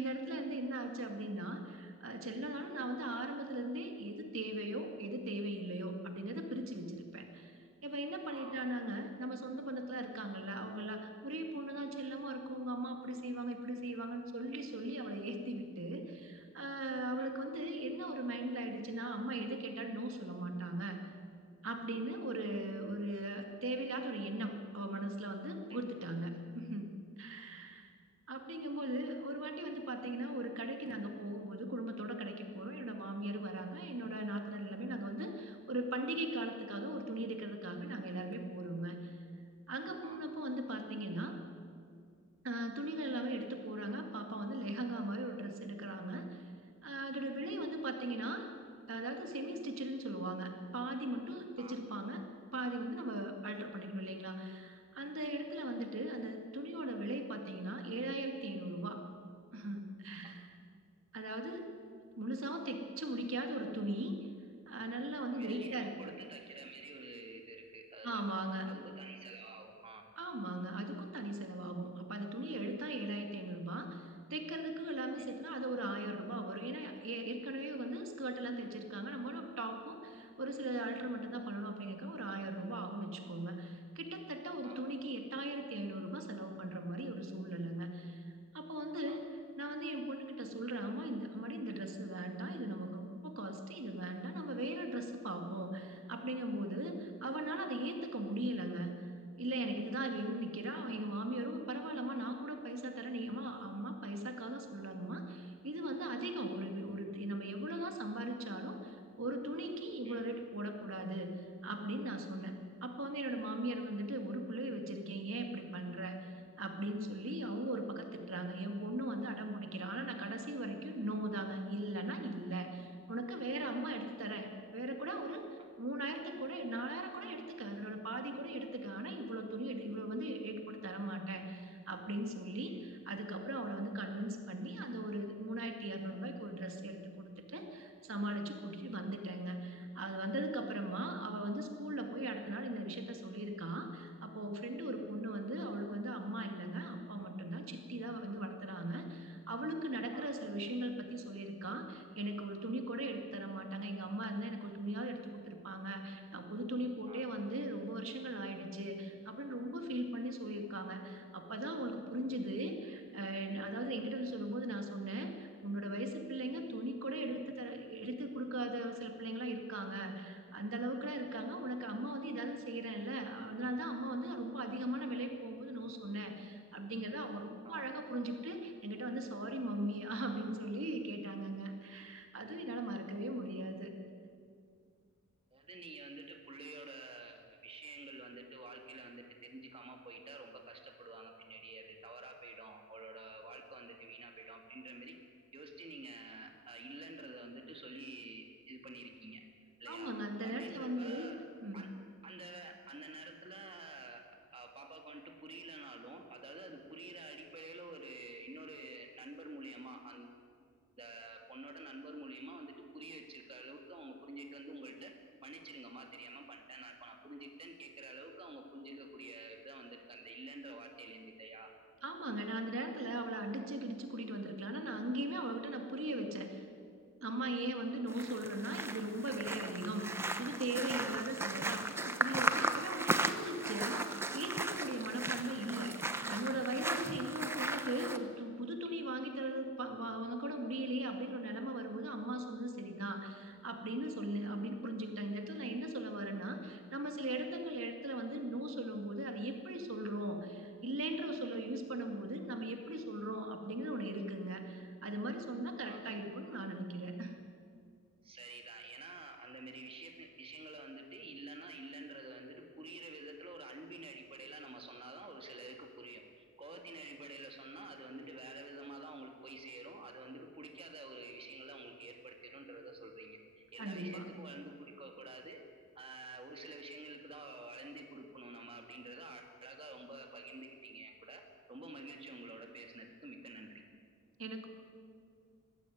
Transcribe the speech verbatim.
இந்த இடத்துல வந்து என்ன ஆச்சு அப்டின்னா, அ செல்லம்னா நான் வந்து ஆரம்பத்துலருந்தே எது தேவையோ, எது தேவையில்லையோ அப்டிங்கிறத பிரிச்சு வச்சிருப்பேன். இப்ப என்ன பண்ணிட்டானாங்க, நம்ம சொந்த பந்தத்துல இருக்காங்கல்ல, அவங்கலாம் ஒரே பொண்ணு தான் செல்லமா இருக்கும். உங்க அம்மா அப்டி செய்வாங்க, இப்டி செய்வாங்கன்னு சொல்லி, சொல்லி அவள ஏத்தி விட்டு, அ அவளுக்கு வந்து என்ன ஒரு மைண்ட்ல ஆயிடுச்சுன்னா, அம்மா எது கேட்டாலும் நோ சொல்ல மாட்டாங்க. அப்டின்னு ஒரு ஒரு தேவையில்லாத ஒரு எண்ணம் அவ மனசுல வந்து புகுத்துட்டாங்க. அப்படிங்கும்போது, ஒரு வாட்டி வந்து பார்த்தீங்கன்னா, ஒரு கடைக்கு நாங்க போகும்போது, குடும்பத்தோட கடைக்கு போறோம். என்னோட மாமியாரும் வராங்க. என்னோட நாத்தனார் எல்லாமே நாங்க வந்து ஒரு பண்டிகை காலத்துக்காக, ஒரு துணி எடுக்கிறதுக்காக நாங்க எல்லாருமே போறோங்க. அங்க போனப்போ வந்து பார்த்தீங்கன்னா, அ துணிகள் எல்லாமே எடுத்து போடுறாங்க. பாப்பா வந்து லெஹங்கா மாரி ஒரு ட்ரெஸ் எடுக்குறாங்க. அ அதோட விலை வந்து பார்த்தீங்கன்னா, அதாவது செமி ஸ்டிச்சடுன்னு சொல்லுவாங்க. பாதி மட்டும் தச்சிருப்பாங்க. பாதி வந்து நம்ம ஆல்டர் பண்ணிக்கணும் இல்லைங்களா? அந்த இடத்துல வந்துட்டு, அந்த துணியோட விலை பார்த்தீங்கன்னா, ரூ. ஏழாயிரத்து ஐநூறு. அதாவது முழுசாவும் தச்சு முடிக்காத ஒரு துணி. அ நல்லா வந்து வெயிட்டா ஃபினிஷிங்கா இருக்கு. படுத்த தச்ச மாரி ஒரு இது இருக்கு. அதுல ஆமாங்க, அதுக்கும் தனி செலவாகும். ஆ. ஆமாங்க. அதுக்கும் தனி செலவாகும். அப்ப அந்த துணிய எடுத்தா ரூ. ஏழாயிரத்து ஐநூறு. தைக்கிறதுக்கு எல்லாமே ம். சேர்த்துனா, அது ஒரு ரூ. ஆயிரம் வரும். ஏன்னா, ஏ ஏற்கனவே வந்து ஸ்கர்ட் எல்லாம் தைச்சிருக்காங்க. நம்ம டாப்பும் ஒரு சில ஆல்டர் மட்டும் தான் பண்ணணும் அப்படிங்கிறதுக்காக ஒரு ரூ. ஆயிரம் ஆகும்னு வச்சுக்கோங்க. கிட்டத்தட்ட ஒரு ஆ, துணிக்கு ரூ. எட்டாயிரத்து ஐநூறு செலவு பண்ற மாரி ஒரு சூழ்நிலைங்க. அப்போ வந்து ஆ. நான் வந்து என் பொண்ணுகிட்ட சொல்றேன், "அம்மா இந்த அம்மாடி இந்த ட்ரெஸ் வேண்டாம். இது நமக்கு ரொம்ப காஸ்ட்டு. இது வேண்டாம். நம்ம வேற ட்ரெஸ் பார்ப்போம்." அப்படிங்கும்போது, அவனால அத ஏத்துக்க முடியலங்க. இல்ல எனக்கு இதுதான் வேணும்னு நிக்கிறா. எங்க மாமியாரும், "பரவால்லம்மா நான் கூட பைசா தரேன். நீ" அம்மா அம்மா பைசாக்காக சொல்லலங்கம்மா. இது வந்து அதிகம். ஒரு ஒரு தி- நம்ம எவ்வளோ தான் சம்பாரிச்சாலும், ஒரு துணிக்கு இவ்வளோ ம். ரேட் போடக்கூடாது அப்படின்னு நான் சொன்னேன். அப்போ வந்து என்னோட மாமியார் வந்துட்டு, "ஒரு புள்ளைய வச்சிருக்கேன். ஏன் இப்படி பண்ற?" அப்படின்னு சொல்லி அவங்க ஒரு பக்கம் திட்டுறாங்க. என் பொண்ணு வந்து அடம் பிடிக்கிறா. ஆனா நான் கடைசி வரைக்கும் நோ தாங்க. இல்லன்னா இல்ல. உனக்கு வேற அம்மா எடுத்து தரேன். வேற கூட ஒரு மூவாயிரம் கூட நாலாயிரம் கூட எடுத்துக்க. அதோட பாதி கூட எடுத்துக்க. ஆனா இவ்ளோ துணி எடு இவ்ளோ வந்து ரேட் போட்டு தரமாட்டேன். அப்படின்னு சொல்லி, அதுக்கப்புறம் அவள வந்து கன்வின்ஸ் பண்ணி, அந்த ஒரு ரூ. மூவாயிரத்து இருநூறுக்கு ஒரு ட்ரெஸ் எடுத்து குடுத்துட்டு, சமாளிச்சு கூட்டிட்டு வந்துட்டேங்க. அது வந்ததுக்கப்புறமா, அவ வந்து ஸ்கூல்ல போய் அடுத்த நாள் இந்த விஷயத்த சொல்லியிருக்கா. அப்போ ஃப்ரெண்ட் ஒரு பொண்ணு வந்து அவளுக்கு வந்து அம்மா இல்லங்க. அப்பா மட்டும் தான். சித்தி தான் வந்து வளர்த்துறாங்க. அவளுக்கு நடக்கிற சில விஷயங்கள் பத்தி சொல்லியிருக்கா. எனக்கு ஒரு துணி கூட எடுத்து தர மாட்டாங்க. எங்க அம்மா இருந்தா எனக்கு ஒரு துணியாவது எடுத்து குடுத்துருப்பாங்க. நான் புது துணி போட்டே வந்து ரொம்ப வருஷங்கள் ஆயிடுச்சு. அப்படின்னு ரொம்ப ஃபீல் பண்ணி சொல்லியிருக்காங்க. அப்பதான் அவங்களுக்கு புரிஞ்சுது. அ அதாவது என்கிட்ட வந்து சொல்லும்போது நான் சொன்னேன், "உன்னோட வயசு பிள்ளைங்க துணி கூட எடுத்து தர எடுத்து குடுக்காத சில பிள்ளைங்கலாம் இருக்காங்க. அந்த அளவுக்குலாம் இருக்காங்க. உனக்கு அம்மா வந்து இதாவது செய்றேன்ல, அதனால தான் அம்மா வந்து ரொம்ப அதிகமான விலை போகும்போது நோ சொன்னேன்." அப்படிங்கிறத அவங்க ரொம்ப ஆ. அழகா புரிஞ்சுகிட்டு என்கிட்ட வந்து "சாரி மம்மி" அப்படின்னு சொல்லி கேட்டாங்கங்க. அதுவும் என்னால மறக்கவே முடியாது. அதாவது நீங்க வந்துட்டு புள்ளையோட விஷயங்கள் வந்துட்டு வாழ்க்கையில வந்துட்டு தெரிஞ்சுக்காம போயிட்டா ரொம்ப கஷ்டப்படுவாங்க பின்னாடி. அது தவறா போயிடும். அவளோட வாழ்க்கை வந்துட்டு வீணா போயிடும் அப்படின்ற மாரி யோசிச்சு நீங்க அ இல்லன்றத வந்துட்டு சொல்லி இது பண்ணியிருக்கீங்க. இல்லையா? ஆமாங்க. அந்த அப்படி நேரத்துல இருக்கிறப்ப வந்து ம். அந் அந்த அந்த நேரத்துல அ பாப்பாவுக்கு வந்துட்டு புரியலனாலும், அதாவது அது புரியிற அடிப்படையில ஒரு இன்னொரு நண்பர் மூலியமா அந்த பொண்ணோட நண்பர் மூலியமா வந்துட்டு புரிய வச்சிருக்க அளவுக்கு அவங்க புரிஞ்சுட்டு வந்து உங்கள்ட்ட மன்னிச்சிடுங்கம்மா தெரியாம பண்ணிட்டேன். நான் இப்ப நான் புரிஞ்சுக்கிட்டேன்னு கேட்கிற அளவுக்கு அவங்க புரிஞ்சுக்கக்கூடிய இதான் வந்திருக்கு. அந்த இல்லன்ற வார்த்தையிலேருந்து இல்லையா? ஆமாங்க. நான் அந்த நேரத்துல அவள அடிச்சு, கிடிச்சு கூட்டிட்டு வந்திருக்கலாம். ஆனா, நான் அங்கேயுமே அவகிட்ட நான் புரிய வச்சேன். அம்மா ஏன் வந்து நோ சொல்றேன்னா, இது ரொம்ப விலை அதிகம். இது தேவையில்லாத செலவு அப்படின்னு நான் புரிய வச்சேன். ஆனா அவளுக்கு புரிஞ்சிருச்சு. ஆனா ஏத்துக்கக்கூடிய மனப்பான்மை இல்ல. தன்னோட வயசுக்கு இன்னொரு பொண்ணுக்கு ஒரு து புது துணி வாங்கி தரதுக்கு ப வா வாங்க கூட முடியலையே அப்படின்னு ஒரு நிலைமை வரும்போது, அம்மா சொன்னது சரிதான் அப்படின்னு சொல்லு அப்படின்னு புரிஞ்சுக்கிட்டாங்க. இந்த இடத்துல நான் என்ன சொல்ல வரேன்னா, நம்ம சில இடத்துங்கள் இடத்துல வந்து நோ சொல்லும்போது, அதை எப்படி சொல்றோம்? இல்லைன்ற சொல்ல யூஸ் பண்ணும்போது, நம்ம எப்படி சொல்றோம்? அப்படிங்கிறது ஒண்ணு இருக்குங்க. அது மாரி சொன்னா ஆ. கரெக்ட்டா இருக்கும்னு நான் நினைக்கிறேன். சரிதான். ஏன்னா, அந்த மாரி விஷயத்த விஷயங்கள வந்துட்டு இல்லன்னா, இல்லன்றத வந்துட்டு புரியிற விதத்துல ஒரு அன்பின் அடிப்படையில நம்ம சொன்னா தான் ஒரு சிலருக்கு புரியும். கோவத்தின் அடிப்படையில சொன்னா, அது வந்துட்டு வேற விதமா தான் அவங்களுக்கு போய் சேரும். அது வந்துட்டு புடிக்காத ஒரு விஷயங்கள அவங்களுக்கு ஏற்படுத்திரும்ன்றத சொல்றீங்க. எல்லா கண்டிப்பா. விஷயத்துக்கும் வளந்து குடுக்கக் கூடாது. ஆ ஒரு சில விஷயங்களுக்கு தான் வளந்து குடுக்கணும் நம்ம அப்படின்றத அழகா ரொம்ப பகிர்ந்துக்கிட்டீங்க என் கூட. ரொம்ப மகிழ்ச்சி உங்களோட பேசினதுக்கு. மிக்க நன்றி. எனக்கு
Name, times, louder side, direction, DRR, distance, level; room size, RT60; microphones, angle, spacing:
voice 1, 0.0-21.0 21.6-26.9 27.2-27.9 28.3-39.1 39.7-41.4 42.4-46.4 46.8-48.5 48.9-52.2 52.5-59.0 59.5-60.5 61.1-61.7 62.2-64.1 64.7-66.1 68.0-68.7 70.2-89.3 89.6-98.9 99.4-112.5 112.8-125.5 125.8-183.9 199.9-201.3 201.6-201.9 222.0-226.7 227.2-257.4 273.8-274.3 284.4-284.7, right 1 dB, 80° right, 5 dB, 2.4 m, -39 dB
voice 2, 8.3-8.6 17.2-17.3 25.7-25.8 40.0-40.2 47.4-47.5 51.6-51.8 60.2-60.4 65.3-68.2 68.6-70.1 75.2-75.3 84.6-84.8 89.1-89.2 110.0-110.2 123.8-123.9 132.7-132.8 150.1-150.3 157.1-157.2 177.6-177.9 185.5-195.2 195.5-199.4 199.8-200.2 200.4-201.4 201.7-201.9 202.2-204.2 204.5-210.4 211.0-215.1 215.4-221.7 227.9-228.2 255.8-256.0 258.2-275.6 276.0-281.4 281.7-283.8, right 2 dB, 30° right, 4 dB, 2.0 m, -50 dB
sound 1, 228.1-238.2, right 2 dB, 10° right, 1.0 m, -37 dB
21.5 x 15.5 x 9.5 m, 2.2 s
head